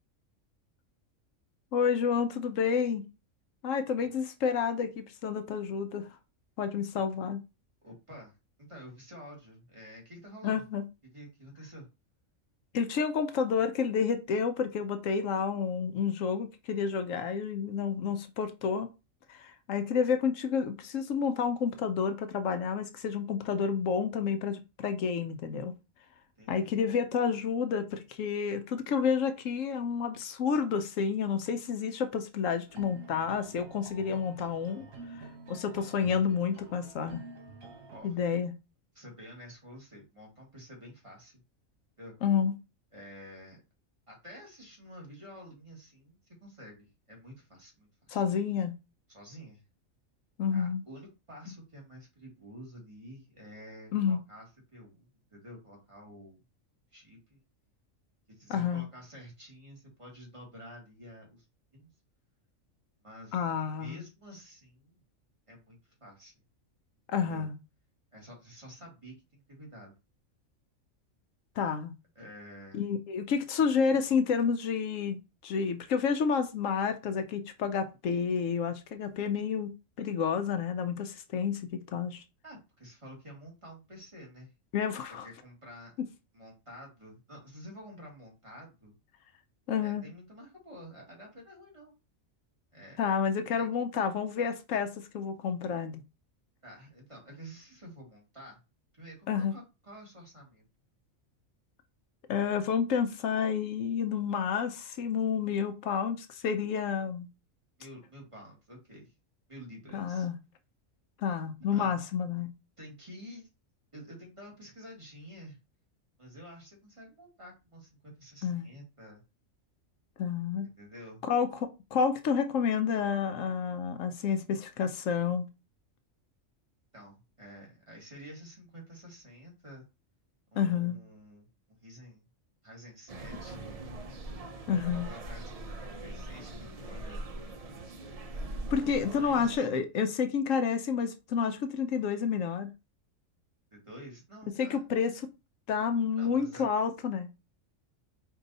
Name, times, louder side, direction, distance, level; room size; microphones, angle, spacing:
voice 1, 1.7-3.0 3.6-6.1 6.6-7.4 10.4-10.8 12.7-18.9 19.3-25.7 26.5-37.2 38.0-38.5 42.2-42.5 48.1-48.7 50.4-50.8 53.9-54.2 58.5-58.9 63.3-64.0 67.1-67.6 71.6-71.9 72.7-79.7 80.0-82.2 84.7-85.3 89.7-90.0 93.0-96.0 99.3-99.5 102.3-107.3 109.9-110.3 111.2-112.5 118.4-118.7 120.2-120.7 121.2-125.5 130.6-131.0 134.7-135.1 138.7-142.7 144.6-145.1 145.7-147.3, left 6 dB, 75° left, 1.0 m, -30 dB
voice 2, 7.8-8.3 8.7-10.6 11.1-11.9 26.4-26.7 37.9-38.2 38.9-41.4 42.0-42.1 42.9-43.6 44.1-48.2 49.1-49.6 50.5-56.4 56.9-57.4 58.3-61.4 61.7-61.9 63.0-63.4 63.8-65.0 65.5-66.3 67.1-67.5 68.1-69.9 72.1-72.8 82.4-84.5 85.2-85.9 86.3-88.9 89.8-91.9 92.7-93.0 93.5-93.7 96.6-98.6 99.0-100.6 107.8-109.1 109.5-110.3 111.7-111.9 112.8-113.5 113.9-115.6 116.2-119.2 120.7-121.2 126.9-129.9 130.5-131.5 131.8-132.2 132.6-133.8 134.8-135.5 136.0-137.3 138.5-139.7 143.7-144.8 146.2-146.7, equal, 25° right, 1.7 m, -49 dB
sound 1, 32.7-38.0, right 3 dB, 80° right, 1.5 m, -48 dB
sound 2, 133.1-139.6, right 1 dB, 50° right, 0.4 m, -41 dB
4.7 x 2.7 x 3.9 m
omnidirectional pair, 1.4 m